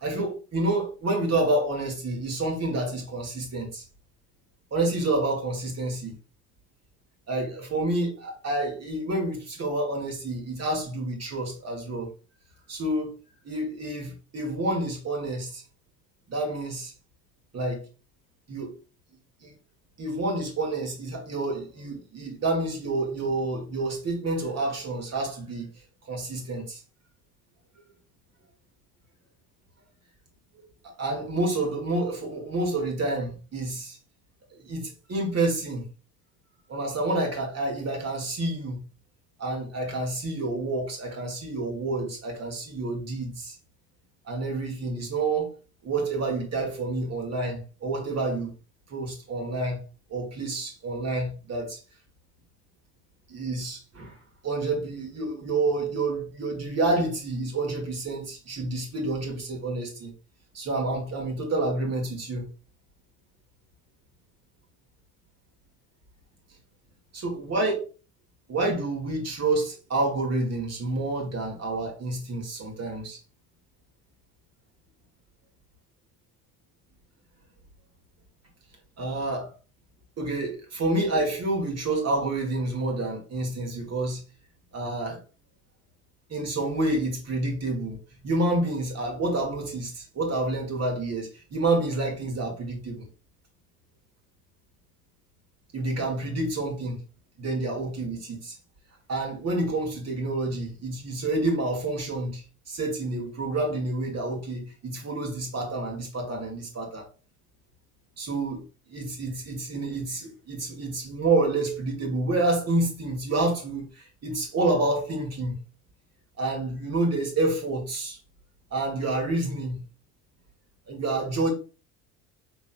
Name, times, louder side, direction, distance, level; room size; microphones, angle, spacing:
voice 1, 0.0-3.8 4.7-6.2 7.3-12.1 12.7-13.1 13.4-15.6 16.3-16.9 17.5-17.8 18.5-18.7 19.4-19.5 20.0-25.7 26.0-26.8 30.8-34.0 34.5-35.9 36.7-38.8 39.4-43.5 44.2-45.5 45.8-48.5 48.9-49.8 50.1-51.8 53.3-54.2 54.4-60.1 60.5-62.4 67.1-67.8 68.5-73.2 79.0-79.5 80.2-84.2 84.7-85.2 86.3-93.1 95.7-97.0 97.4-98.5 99.1-102.4 102.7-107.0 108.2-108.6 108.9-115.6 116.4-118.2 118.7-119.8 120.9-121.5, right 2 dB, 35° right, 1.5 m, -28 dB
4.4 x 3.0 x 2.4 m
hypercardioid pair, 65°, 47 cm